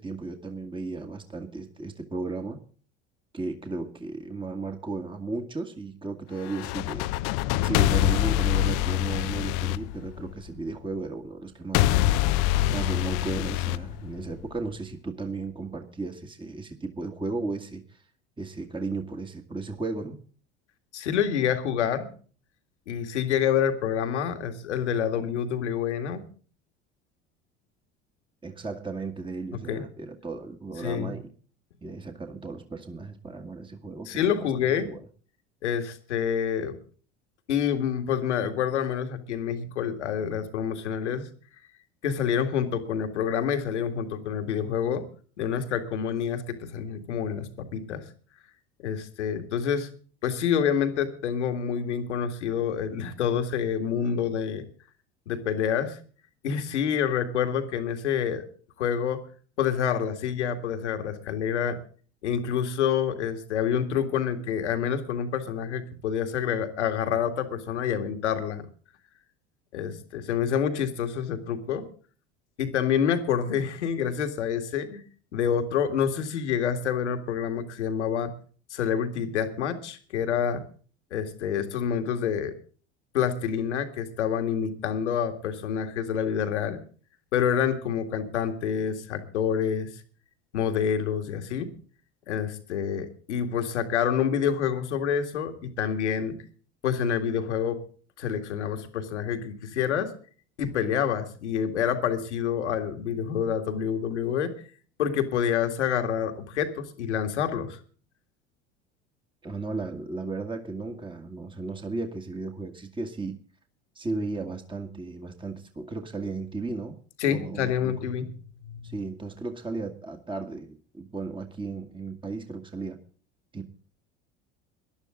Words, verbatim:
tiempo yo también veía bastante este, este programa que creo que ma- marcó a muchos y creo que todavía sigue, sigue sobreviviendo, obviamente no, no lo perdí, pero creo que ese videojuego era uno de los que más, más me marcó en esa, en esa época. No sé si tú también compartías ese, ese tipo de juego o ese, ese cariño por ese, por ese juego, ¿no? Sí lo llegué a jugar y sí llegué a ver el programa, es el de la W W E, ¿no? Exactamente de ellos Ok, era, era todo el programa sí, y, y de ahí sacaron todos los personajes para armar ese juego que sí lo era bastante jugué, bueno. este, y mm, pues me acuerdo al menos aquí en México el- a las promocionales que salieron junto con el programa y salieron junto con el videojuego de unas calcomanías que te salían como en las papitas. Este, entonces, pues sí, obviamente tengo muy bien conocido el- todo ese mundo de, de peleas. Y sí, recuerdo que en ese juego puedes agarrar la silla, puedes agarrar la escalera, e incluso este, había un truco en el que, al menos con un personaje, que podías agrega- agarrar a otra persona y aventarla. Este, se me hacía muy chistoso ese truco. Y también me acordé, gracias a ese, de otro. No sé si llegaste a ver el programa que se llamaba Celebrity Deathmatch, que era este, estos momentos de plastilina que estaban imitando a personajes de la vida real, pero eran como cantantes, actores, modelos y así. Este, y pues sacaron un videojuego sobre eso y también, pues en el videojuego seleccionabas el personaje que quisieras y peleabas. Y era parecido al videojuego de la W W E porque podías agarrar objetos y lanzarlos. Ah, no, la, la verdad que nunca, no, o sea, no sabía que ese videojuego existía, sí, sí veía bastante, bastante, creo que salía en T V, ¿no? O Sí, no, me salía en equivoco. T V. Sí, entonces creo que salía a tarde, bueno, aquí en, en mi país creo que salía tipo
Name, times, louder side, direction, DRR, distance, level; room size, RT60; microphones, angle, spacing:
voice 1, 0.0-2.6 3.3-7.1 7.6-12.1 12.7-18.1 18.4-20.2 28.4-31.3 31.8-35.0 109.4-113.4 114.0-117.0 117.3-118.0 118.8-123.0 123.5-123.7, right 3 dB, 15° right, 5 dB, 1.9 m, -35 dB
sound 1, 6.5-10.6 11.7-14.6, left 14 dB, 65° left, 0.8 m, -25 dB
voice 2, 20.9-22.1 22.9-26.2 29.7-29.8 30.8-31.1 34.1-34.9 35.6-36.8 37.5-41.3 42.0-45.0 45.4-48.0 48.8-49.9 50.2-54.6 55.3-56.0 56.4-58.5 58.8-59.2 59.6-61.8 62.2-68.7 69.7-71.8 72.6-75.0 75.3-78.3 78.7-80.6 81.1-82.5 83.1-86.8 87.3-89.9 90.5-91.8 92.3-96.4 96.8-97.8 98.2-100.1 100.6-104.5 105.0-107.8 117.2-118.3 118.6-119.0, left 8 dB, 90° left, 6 dB, 2.1 m, -27 dB
20.0 x 11.5 x 3.8 m, 0.42 s
hypercardioid pair, 80°, 34 cm